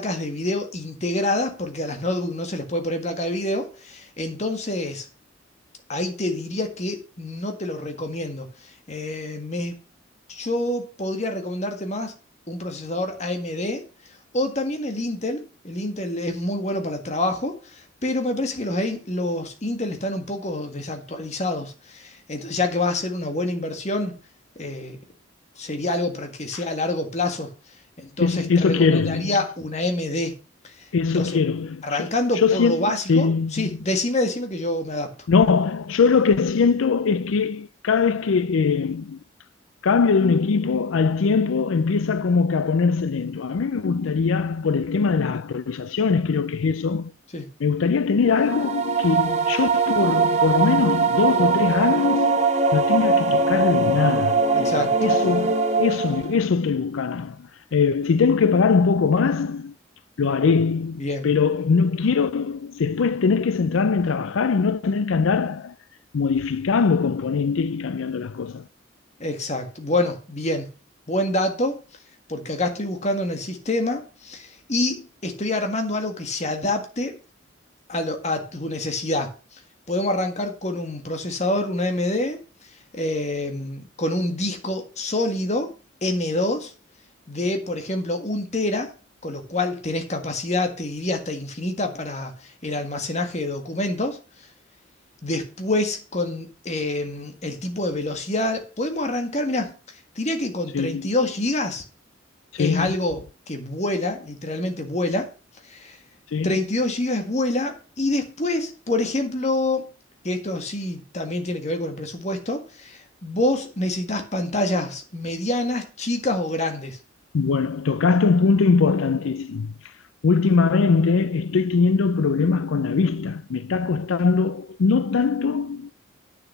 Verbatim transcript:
placas de video integradas, porque a las notebooks no se les puede poner placa de video. Entonces, ahí te diría que no te lo recomiendo. Eh, me, yo podría recomendarte más un procesador A M D o también el Intel. El Intel es muy bueno para trabajo, pero me parece que los, los Intel están un poco desactualizados. Entonces, ya que va a ser una buena inversión, eh, sería algo para que sea a largo plazo. Entonces eso, eso te recomendaría quiero. una A M D. Eso Entonces, quiero. Arrancando yo por siento, lo básico, sí. sí, decime, decime que yo me adapto. No, yo lo que siento es que cada vez que eh, cambio de un equipo, al tiempo empieza como que a ponerse lento. A mí me gustaría, por el tema de las actualizaciones, creo que es eso, sí. me gustaría tener algo que yo por, por lo menos dos o tres años no tenga que tocarle nada. Exacto. Eso, eso, eso estoy buscando. Eh, si tengo que pagar un poco más, lo haré. Bien. Pero no quiero después tener que centrarme en trabajar y no tener que andar modificando componentes y cambiando las cosas. Exacto. Bueno, bien. Buen dato, porque acá estoy buscando en el sistema y estoy armando algo que se adapte a, lo, a tu necesidad. Podemos arrancar con un procesador, una A M D, eh, con un disco sólido M dos de, por ejemplo, un tera, con lo cual tenés capacidad, te diría, hasta infinita para el almacenaje de documentos. Después, con eh, el tipo de velocidad, podemos arrancar, mirá, diría que con sí. treinta y dos gigas sí. es algo que vuela, literalmente vuela. Sí. treinta y dos gigas vuela, y después, por ejemplo, que esto sí también tiene que ver con el presupuesto, vos necesitas pantallas medianas, chicas o grandes. Bueno, tocaste un punto importantísimo. Últimamente estoy teniendo problemas con la vista. Me está costando no tanto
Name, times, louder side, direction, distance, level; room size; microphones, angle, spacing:
voice 1, 0.0-5.0 5.9-9.8 10.3-12.1 12.5-13.8 14.3-24.2 24.5-25.0 25.6-27.5 28.0-30.3 30.6-31.3 31.8-35.1 47.3-47.4 54.5-55.0 61.0-61.3 69.2-70.7 71.1-71.8 72.3-77.2 77.9-79.6 79.9-82.4 82.9-85.7 86.0-86.7 87.3-88.9 89.2-94.2 95.2-99.7 100.1-101.8 102.6-105.3 105.7-106.0 106.4-109.9 110.2-117.0, left 1 dB, 35° left, 1.8 m, -27 dB
voice 2, 28.2-29.4 30.9-33.8 35.3-39.2 39.8-47.1 47.6-59.7 60.2-65.8 66.1-68.6 100.7-101.1 102.5-103.0 106.3-106.6 117.3-119.9 120.2-125.9, left 5 dB, 90° left, 0.5 m, -21 dB
sound 1, 48.3-56.5, right 4 dB, 35° right, 1.1 m, -21 dB
9.2 x 6.8 x 5.6 m
head